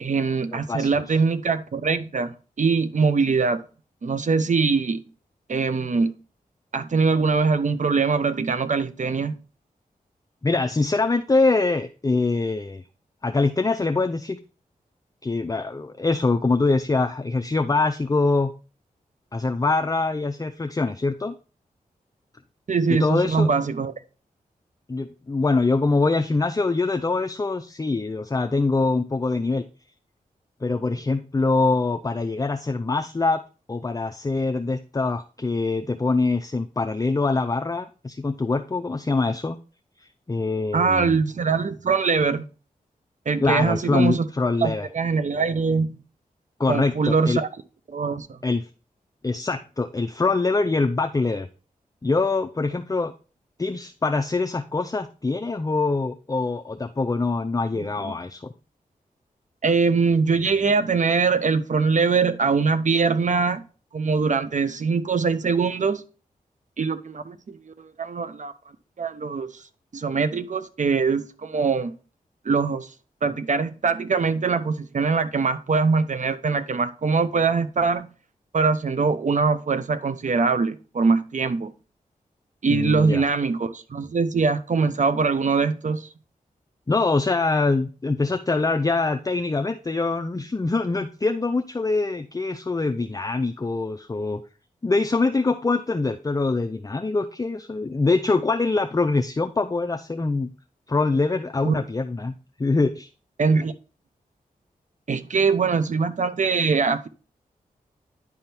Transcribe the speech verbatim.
en Los hacer la básicos. técnica correcta y movilidad. No sé si em, has tenido alguna vez algún problema practicando calistenia. Mira, sinceramente, eh, a calistenia se le puede decir que va, eso, como tú decías, ejercicios básicos, hacer barra y hacer flexiones, ¿cierto? Sí, sí, Y todo esos son los eso, básicos. yo- bueno, yo como voy al gimnasio, yo de todo eso sí, o sea, tengo un poco de nivel. Pero, por ejemplo, para llegar a hacer MATLAB o para hacer de estos que te pones en paralelo a la barra, así con tu cuerpo, ¿cómo se llama eso? Ah, Eh, el- será el front lever, el que es claro, el así como front, sosteniendo front las lever. piernas en el aire, con full Correcto, dorsal, el, todo eso. el, exacto, el front lever y el back lever. Yo, por ejemplo, tips para hacer esas cosas, ¿tienes o, o, o tampoco no, no has llegado a eso? Em, yo llegué a tener el front lever a una pierna como durante cinco o seis segundos y lo que más me sirvió era lo- la práctica de los isométricos, que es como los practicar estáticamente en la posición en la que más puedas mantenerte, en la que más cómodo puedas estar, pero haciendo una fuerza considerable por más tiempo. Y Mm, los ya. dinámicos, no sé si has comenzado por alguno de estos. No, o sea, empezaste a hablar ya técnicamente. Yo no, no entiendo mucho de qué es eso de dinámicos o de isométricos puedo entender, pero de dinámicos, ¿qué es eso? De hecho, ¿cuál es la progresión para poder hacer un front lever a una pierna? En- es que, bueno, soy bastante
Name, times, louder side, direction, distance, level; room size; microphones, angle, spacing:
voice 1, 0.0-3.6 4.0-5.0 5.5-6.1 6.7-9.4 22.7-23.9 40.7-42.4 43.3-44.3 44.6-46.0 46.7-47.5 47.9-48.4 57.7-58.1 59.6-63.6 63.9-66.0 66.8-68.5 69.0-69.5 69.9-71.9 72.4-72.9 73.2-78.1 78.5-81.7 82.6-86.1 101.6-101.8 103.4-103.7 105.1-107.1, right 4 dB, 55° right, 0.8 m, -22 dB
voice 2, 0.5-1.2 10.4-12.8 13.2-14.4 15.2-18.5 19.3-21.3 22.9-23.5 24.9-29.6 30.6-33.4 33.7-39.6 40.0-41.2 43.4-44.9 46.6-47.4 48.4-48.7 49.2-51.5 52.0-53.1 53.6-58.5 82.7-83.3 86.9-94.4 94.8-100.5 100.9-102.3 102.6-103.1, left 3 dB, 25° left, 0.5 m, -24 dB
10.5 x 3.6 x 4.4 m
cardioid pair, 50°, 15 cm